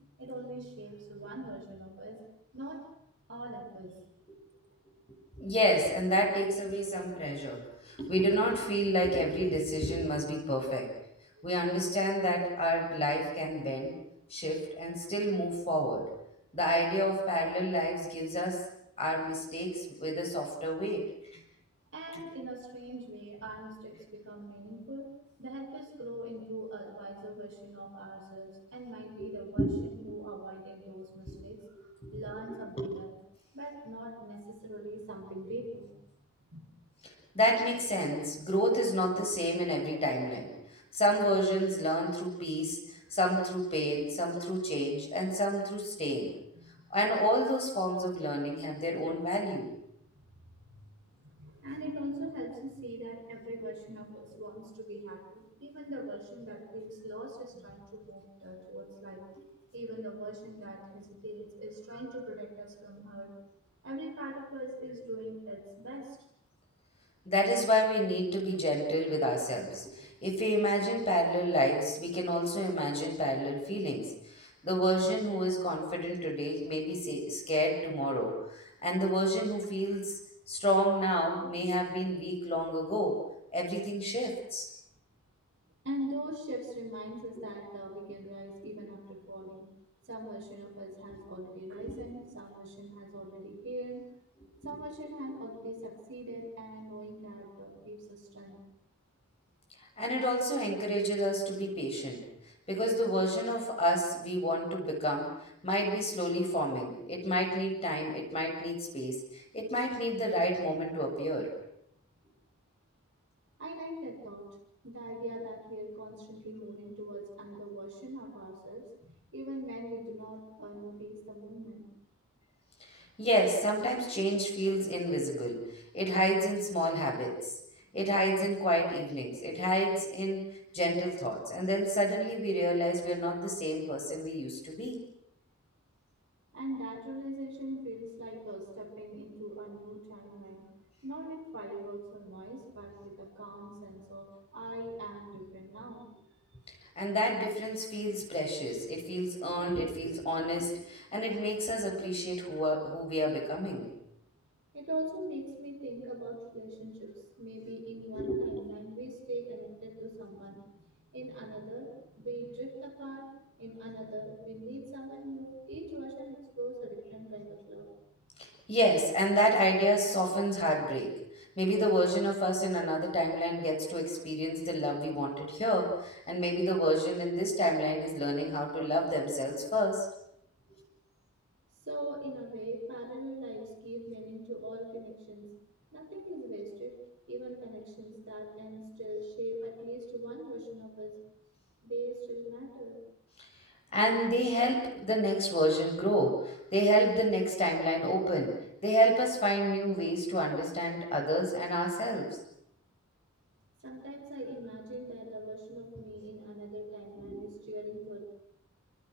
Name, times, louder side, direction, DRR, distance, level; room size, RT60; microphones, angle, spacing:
voice 1, 0.2-2.2 2.5-2.8 3.3-3.9 11.4-11.5 21.4-21.5 21.9-25.1 25.4-29.7 30.0-31.6 32.1-33.1 33.5-36.0 36.5-36.6 46.5-46.8 51.2-59.2 59.7-63.3 63.8-66.1 85.8-89.7 90.1-94.1 94.6-98.6 113.6-114.5 114.8-121.9 136.5-140.6 141.0-144.3 144.5-146.1 149.7-149.8 154.7-157.1 157.4-160.6 161.1-167.9 181.9-185.5 185.9-187.0 187.3-191.2 191.8-193.0 203.8-208.2, right 1 dB, 60° right, 1 dB, 7.6 m, -42 dB
voice 2, 5.4-10.9 11.4-13.9 14.3-16.1 16.5-18.6 19.0-21.0 29.2-29.3 29.6-29.7 31.3-31.4 32.0-32.1 32.8-32.9 37.3-46.3 46.9-49.7 67.3-80.2 80.5-83.2 83.5-84.7 91.7-91.9 100.0-102.2 102.7-105.3 105.6-111.5 122.8-127.5 127.9-130.4 130.7-135.0 147.0-153.9 158.1-158.6 168.4-171.1 171.4-180.0 193.9-198.5 198.8-202.3 207.2-207.4, equal, 30° left, 2 dB, 7.9 m, -30 dB
28.5 x 27.0 x 6.6 m, 0.74 s
head